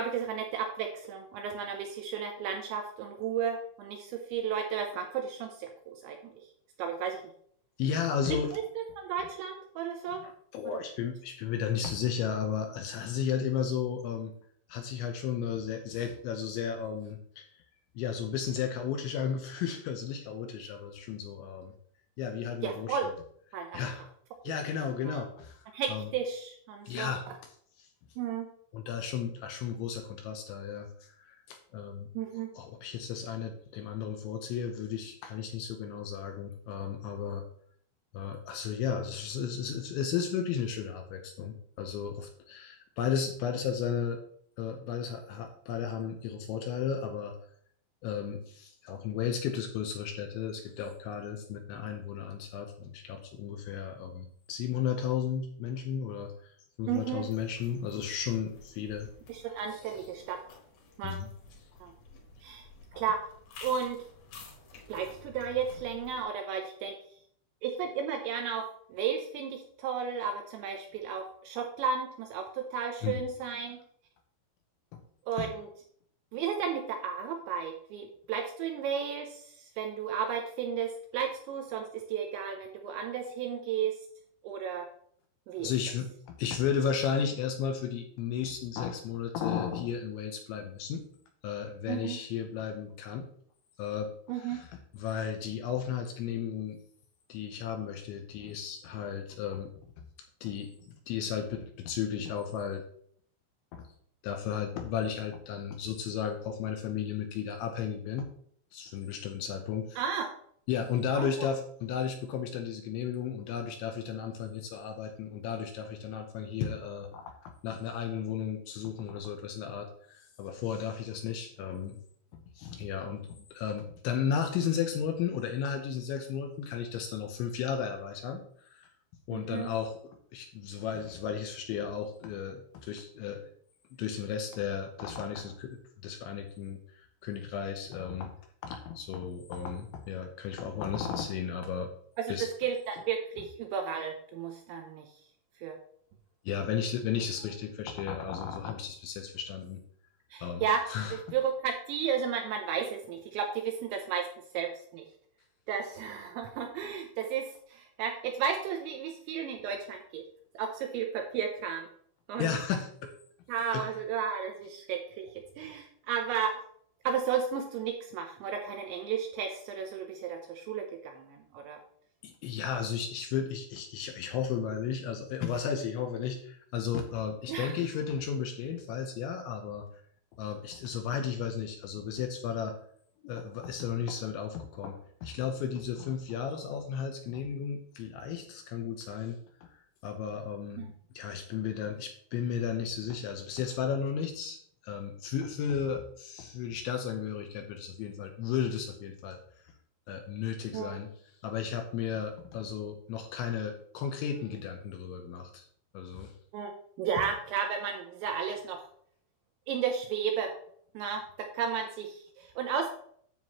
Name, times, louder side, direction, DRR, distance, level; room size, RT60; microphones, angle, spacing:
voice 1, 0.0-6.3 6.8-7.2 8.5-10.2 22.6-23.1 23.5-23.9 25.1-25.2 25.7-27.1 28.2-28.5 32.2-32.5 56.9-57.3 59.3-60.4 61.0-61.2 61.8-61.9 62.4-62.7 63.0-63.2 63.6-64.0 64.9-67.0 67.6-73.8 75.3-75.7 76.3-84.0 84.4-84.9 85.5-85.7 91.9-92.2 94.3-94.6 110.0-110.3 111.1-111.5 129.3-129.7 142.2-145.1 145.6-145.8 150.3-150.8 151.3-154.3 154.5-155.1 155.7-160.2 160.5-161.9 162.3-162.6 163.5-166.6 167.0-171.8 177.5-177.8 190.8-190.9 200.7-200.9 206.5-206.7 207.0-208.8 209.7-210.5 210.9-212.9, right 7 dB, 85° right, 4 dB, 2.7 m, -33 dB
voice 2, 7.8-8.5 10.2-14.3 14.7-17.5 18.0-21.7 22.2-23.0 23.7-24.1 24.4-26.1 26.9-27.3 27.8-27.9 28.7-32.1 32.5-37.4 38.1-44.2 44.6-47.3 48.0-56.5 56.8-59.1 61.0-61.3 62.9-63.0 73.0-73.2 75.4-75.5 85.6-91.0 91.4-93.3 93.8-96.8 97.3-99.7 100.4-102.8 103.7-103.9 104.2-108.3 108.7-110.0 110.7-122.0 122.3-128.9 129.3-133.5 134.0-138.4 138.6-141.9 142.3-142.5 146.4-149.8 150.4-150.6 150.9-151.4 162.4-162.9 163.7-163.9 172.2-179.8 180.4-182.8 183.2-189.4 190.0-190.9 191.2-199.4 200.1-201.1 201.4-205.7 205.9-206.3, left 8 dB, 80° left, 5 dB, 2.8 m, -34 dB
sound 1, 57.2-66.2, left 3 dB, 65° left, 3.6 m, -52 dB
9.8 x 7.2 x 3.1 m, 0.63 s
omnidirectional pair, 5.9 m